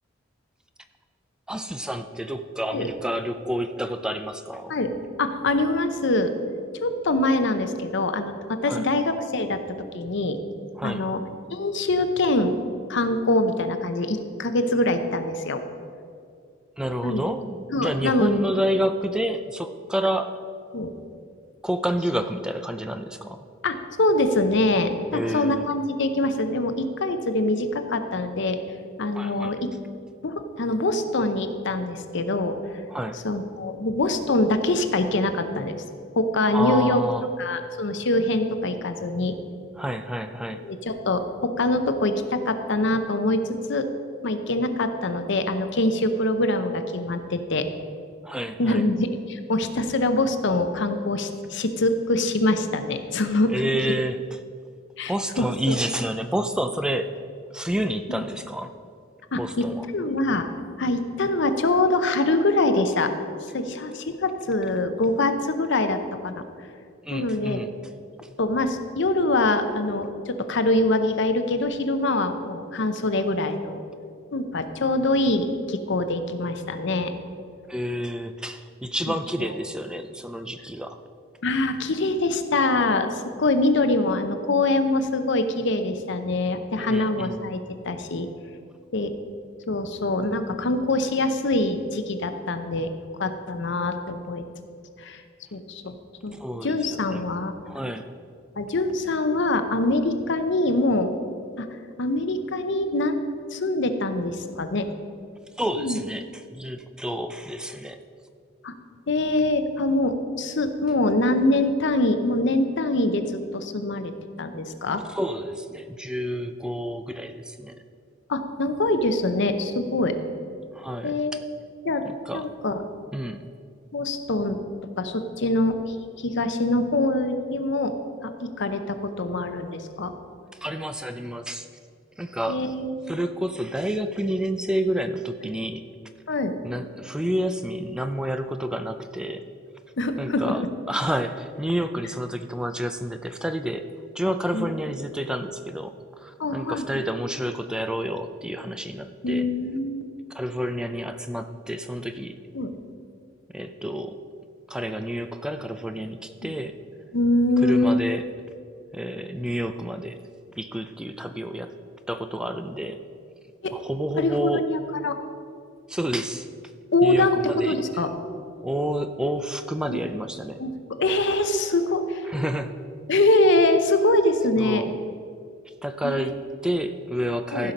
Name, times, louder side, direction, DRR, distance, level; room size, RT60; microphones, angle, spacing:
voice 1, 1.5-4.8 8.6-8.8 10.8-11.1 16.8-20.4 21.6-23.4 25.1-25.7 29.1-29.6 32.9-33.2 36.5-37.3 39.8-40.6 48.2-48.9 53.5-54.2 55.1-57.1 57.5-58.7 59.3-59.9 67.0-67.7 68.2-68.3 77.7-81.0 86.8-87.4 96.4-97.3 97.7-98.1 105.6-108.0 115.1-117.8 120.7-121.4 122.0-122.5 123.1-123.5 130.6-131.7 132.2-132.7 133.1-135.9 136.6-139.5 140.2-143.9 144.1-149.5 150.3-152.4 153.5-154.2 154.7-156.7 157.6-158.3 158.9-160.2 160.6-161.8 162.1-163.0 163.7-164.7 165.9-166.5 167.0-167.8 168.6-170.6 172.3-172.8 174.6-175.0 175.8-177.7, equal, 5° right, 8 dB, 0.3 m, -29 dB
voice 2, 5.2-6.3 6.8-10.4 10.8-11.2 11.5-12.6 12.9-15.6 17.0-17.2 17.7-18.4 20.7-20.9 23.6-28.6 29.0-29.7 30.2-32.6 33.2-35.8 36.1-37.0 37.4-39.3 40.5-43.4 43.7-43.9 44.2-47.7 48.6-53.5 55.0-55.8 58.1-58.2 59.3-59.7 59.9-60.5 60.8-63.1 63.5-66.4 67.1-67.6 68.4-73.8 74.3-77.1 79.1-79.2 81.4-88.3 88.9-89.1 89.7-92.9 93.2-94.4 95.0-95.2 95.5-95.9 96.2-97.5 98.6-101.1 101.6-101.7 102.0-103.2 103.5-104.9 105.8-106.0 108.6-108.7 109.1-114.1 114.4-115.0 118.3-120.2 121.0-121.4 121.8-122.1 122.3-122.8 123.9-124.6 125.0-127.9 128.2-130.1 132.5-133.1 136.3-136.5 140.0-140.7 144.5-144.7 146.4-146.8 149.2-150.0 152.5-152.7 156.4-156.5 157.1-158.0 163.6-163.7 164.2-165.2 166.9-167.4 167.6-168.1 169.9-170.0 170.6-172.3 173.1-174.8 176.0-176.3 177.5-177.7, left 2 dB, 65° left, 9 dB, 0.8 m, -24 dB
15.5 x 5.7 x 5.2 m, 2.3 s
head